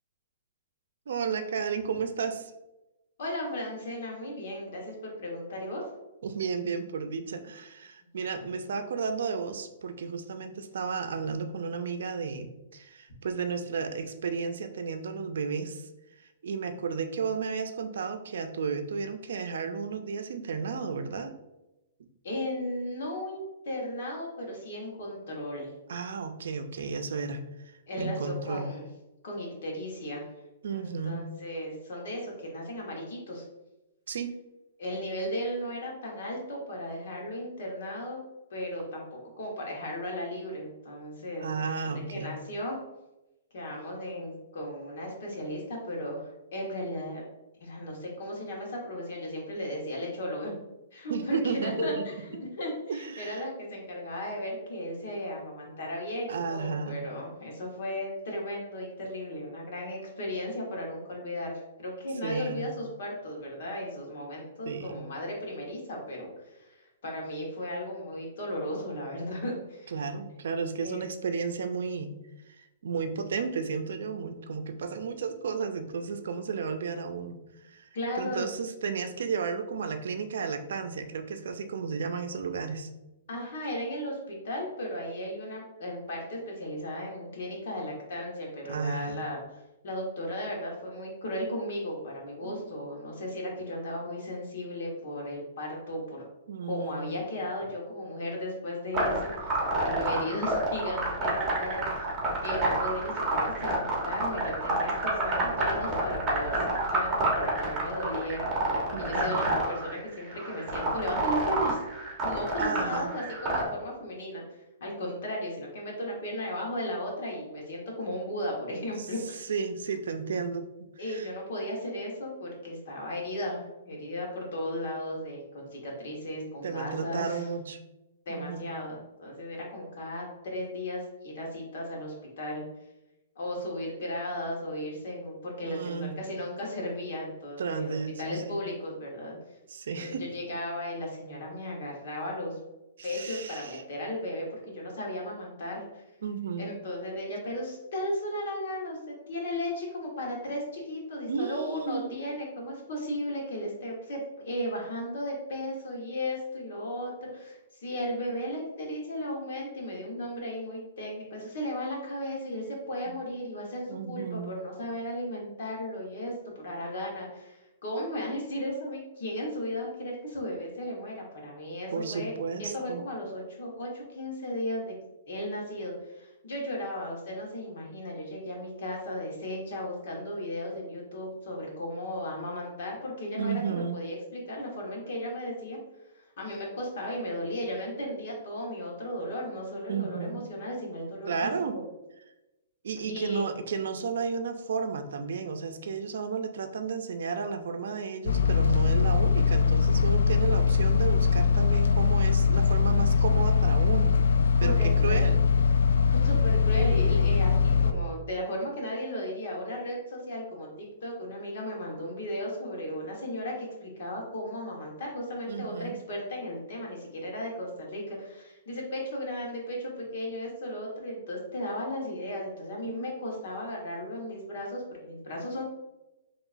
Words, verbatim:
Hola Karen, ¿cómo estás? Hola, Francela, muy bien, gracias por preguntar. ¿Y vos? Bien, bien, por dicha. Mira, me estaba acordando de vos porque justamente estaba hablando con una amiga de, pues, de nuestra experiencia teniendo los bebés y me acordé que vos me habías contado que a tu bebé tuvieron que dejarlo unos días internado, ¿verdad? Eh, no internado, pero sí en control. Ah, ok, ok, eso era, Él en nació control. con, con ictericia, Ujú. entonces son de esos que nacen amarillitos. Sí, El nivel de él no era tan alto para dejarlo internado, pero tampoco como para dejarlo a la libre. Entonces, después ah, de ok. que nació, quedamos en, con una especialista, pero en realidad era, era- no sé cómo se llama esa profesión, yo siempre le decía lechóloga, porque era era la que se encargaba de ver que él se amamantara bien y todo, Ajá, pero eso fue tremendo y terrible, una gran experiencia para nunca olvidar. Creo que nadie olvida sí, sus partos, ¿verdad? Y sus momentos como sí, madre primeriza, pero para mí fue algo muy doloroso, la verdad. claro, claro, es que es una Es, experiencia muy muy potente, siento yo, muy- como que pasan muchas cosas, entonces, ¿cómo se le va a olvidar a uno? Pero claro, entonces tenías que llevarlo como a la clínica de lactancia, creo que es así como se llaman esos lugares. ajá, era en el hospital, pero ahí hay una eh, parte especializada en clínica de lactancia, pero de Ah, verdad ya. la, la doctora de verdad fue muy cruel conmigo para mi gusto. No sé si era que yo andaba muy sensible por el parto, por cómo había Mm, quedado yo como mujer después de eso, con heridas gigantizadas, que no podía ni siquiera estimularme, yo tenía que estar años para poder sacar, para que no me doliera. Y yo he sido la persona que siempre que me siento levanto las piernas. No pasearme ajá, así como de forma femenina, al contrario, sino que meto una pierna debajo de la otra y me siento como un Buda, por ejemplo. sí, sí, te entiendo. Y yo no podía hacer eso porque estaba herida, herida por todos lados, de, con cicatrices, con Te gasas, maltrataron mucho. Ujú. demasiado. Entonces era como cada tres días ir a citas al hospital o subir gradas o irse en, porque el ascensor Mm, casi nunca servía, tras entonces, de eso, hospitales sí, públicos, ¿verdad? sí. Entonces yo llegaba y la señora me agarraba los pechos para meter al bebé porque yo no sabía amamantar. Ujú. Entonces ella, pero usted es una haragana, usted tiene leche como para tres chiquitos y solo uno Mm, tiene. ¿Cómo es posible que le esté se- eh, bajando de peso y esto y lo otro? Si el bebé le ictericia le aumenta y me dio un nombre ahí muy técnico, eso se le va a la cabeza y él se puede morir y va a ser su culpa ujú. por no saber alimentarlo y esto, por haragana. ¿Cómo me va a decir eso a mí? ¿Quién en su vida va a querer que su bebé se le muera? Para mí eso Por fue, eso fue supuesto. como a los ocho, ocho, quince días de él nacido. Yo lloraba, usted no se imagina, yo llegué a mi casa deshecha buscando videos en YouTube sobre cómo amamantar, porque ella no era que me Ujú. podía explicar la forma en que ella me decía. A mí me costaba y me dolía, ella no entendía todo mi otro dolor, no solo el dolor Ujú. emocional, sino el dolor Claro. físico. Y, y que no, Y que no solo hay una forma también, o sea, es que ellos a uno le tratan de enseñar a la forma de ellos, pero no es la única, entonces uno tiene la opción de buscar también cómo es la forma más cómoda para uno, pero qué correcto. cruel. Súper cruel y, y así como de la forma que nadie lo diría, una red social como TikTok, una amiga me mandó un video sobre una señora que explicaba cómo amamantar, justamente otra Ujú. experta en el tema, ni siquiera era de Costa Rica. Dice pecho grande, pecho pequeño, esto, lo otro, y entonces te daba las ideas. Entonces a mí me costaba agarrarlo en mis brazos porque mis brazos son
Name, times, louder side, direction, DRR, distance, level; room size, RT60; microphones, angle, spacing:
voice 1, 1.1-2.5 6.2-15.9 16.4-21.3 25.9-27.4 28.0-28.7 30.6-31.2 34.1-34.4 41.4-42.3 51.1-52.1 52.9-53.4 56.3-57.0 62.2-62.7 64.7-65.1 69.9-72.2 72.8-77.9 78.2-82.9 88.7-89.3 92.4-92.6 96.5-97.1 99.9-100.2 105.4-105.6 108.9-109.5 112.6-113.1 119.0-119.1 119.4-121.3 126.6-127.8 128.3-128.8 135.6-136.2 137.6-138.6 139.7-140.3 143.0-143.8 146.2-146.7 151.3-152.2 163.1-163.2 163.9-164.5 171.9-173.1 183.3-184.0 189.9-190.4 191.3-191.8 192.8-204.3 204.6-205.4 215.5-216.0 222.8-223.3, right 5 dB, 80° right, 8 dB, 0.5 m, -33 dB
voice 2, 3.2-5.8 22.2-25.7 27.9-28.9 29.2-30.2 30.7-33.4 34.8-38.2 38.5-39.1 39.4-41.5 42.1-42.8 43.5-47.2 47.6-50.5 50.9-69.9 70.8-71.0 77.9-78.5 83.3-89.4 89.8-96.2 96.7-99.6 99.9-102.1 102.4-108.5 109.0-111.8 112.2-114.4 114.8-119.4 121.0-127.5 128.2-132.6 133.3-139.4 139.9-142.6 143.0-146.0 146.6-172.3 172.6-174.9 175.3-185.8 186.1-191.8 193.1-193.5 204.6-205.2 206.1-225.6, left 1 dB, 65° left, -2 dB, 1.5 m, -35 dB
sound 1, 98.9-113.6, right 2 dB, 15° right, 1.2 m, -29 dB
sound 2, 198.3-207.9, left 6 dB, 90° left, 0.3 m, -22 dB
4.9 x 3.0 x 2.6 m, 0.95 s
hypercardioid pair, 155°, 0 cm